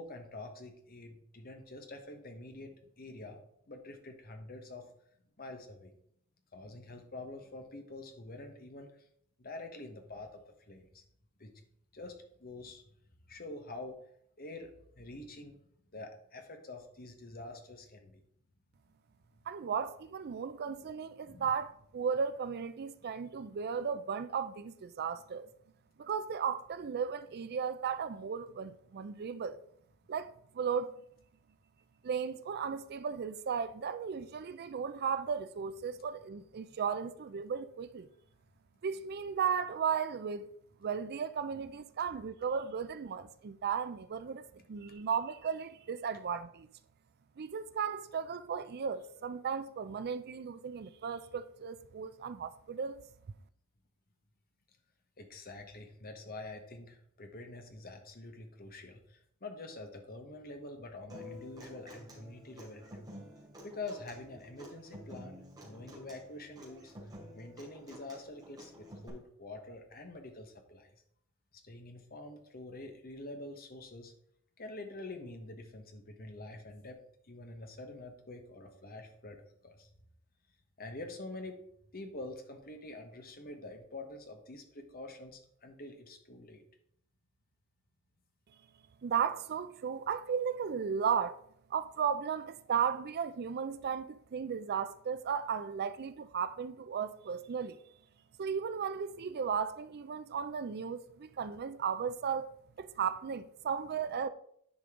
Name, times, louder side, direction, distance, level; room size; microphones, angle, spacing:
voice 1, 0.0-3.4 3.7-4.9 5.4-5.9 6.5-8.9 9.4-11.0 11.4-11.5 11.9-12.8 13.3-14.0 14.4-15.6 15.9-18.2 21.3-21.5 44.5-45.0 55.2-63.1 63.6-67.0 67.3-71.0 71.6-74.1 74.6-77.0 77.2-79.9 80.8-81.6 81.9-86.6, left 2 dB, 45° left, 1.3 m, -46 dB
voice 2, 19.5-25.5 26.0-29.6 30.1-30.9 32.0-38.1 38.8-40.5 40.8-44.4 44.7-46.7 47.4-53.0 89.0-91.4 91.7-97.8 98.4-102.5 102.8-104.3, right 7 dB, 45° right, 0.4 m, -35 dB
Human voice / Acoustic guitar, 61.1-69.1, left 1 dB, 15° right, 2.8 m, -50 dB
9.9 x 5.2 x 3.7 m
head